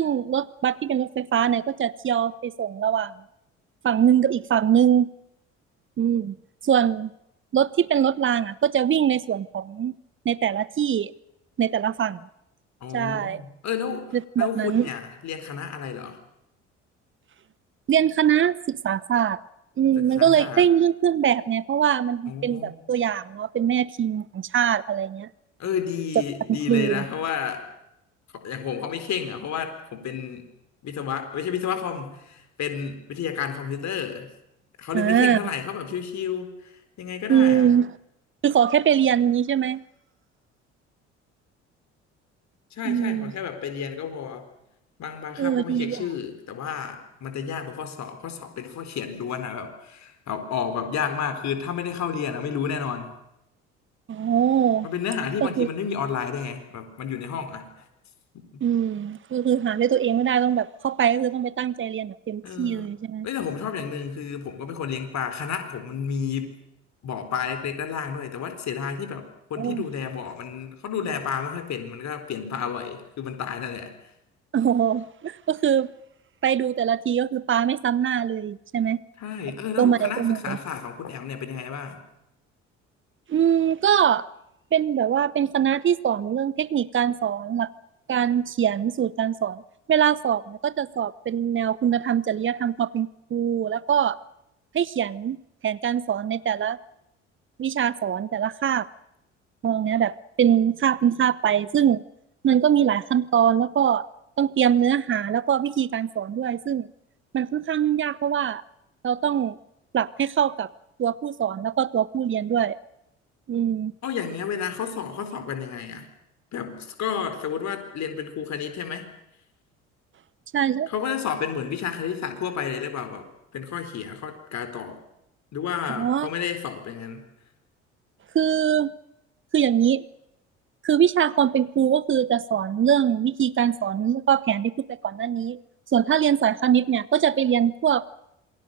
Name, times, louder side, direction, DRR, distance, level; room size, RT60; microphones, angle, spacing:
voice 1, 0.0-3.1 3.8-5.1 6.0-6.3 6.6-7.1 7.5-9.9 10.2-11.1 11.6-12.2 12.9-13.4 14.1-14.9 17.9-19.4 19.8-25.3 26.5-27.0 34.9-35.4 37.3-37.9 38.4-39.8 42.9-43.3 45.4-46.0 54.1-54.9 55.4-55.7 58.6-63.3 69.6-69.8 74.5-75.9 76.4-79.0 79.8-80.6 83.3-84.3 84.7-87.7 88.1-89.6 89.9-94.2 94.7-95.4 95.6-96.8 97.6-98.9 99.6-102.0 102.4-104.1 104.4-106.9 107.3-108.6 109.0-109.6 109.9-110.7 111.0-112.8 113.5-113.9 120.5-120.9 126.0-126.3 128.3-128.9 129.5-130.0 130.8-135.6 135.9-138.1, right 9 dB, 35° right, 20 dB, 0.9 m, -22 dB
voice 2, 12.8-16.2 20.0-20.7 22.3-22.8 25.6-27.7 28.3-30.5 30.8-34.3 34.8-37.7 42.7-44.5 45.0-53.1 54.8-57.8 58.3-58.6 62.4-63.0 63.2-66.5 67.0-73.9 79.2-82.0 114.0-116.1 116.5-119.1 120.9-123.2 123.5-125.0 125.5-127.2, left 7 dB, 50° left, 9 dB, 4.2 m, -31 dB
27.5 x 21.5 x 6.7 m, 0.81 s
figure-of-eight pair, 55°, 36 cm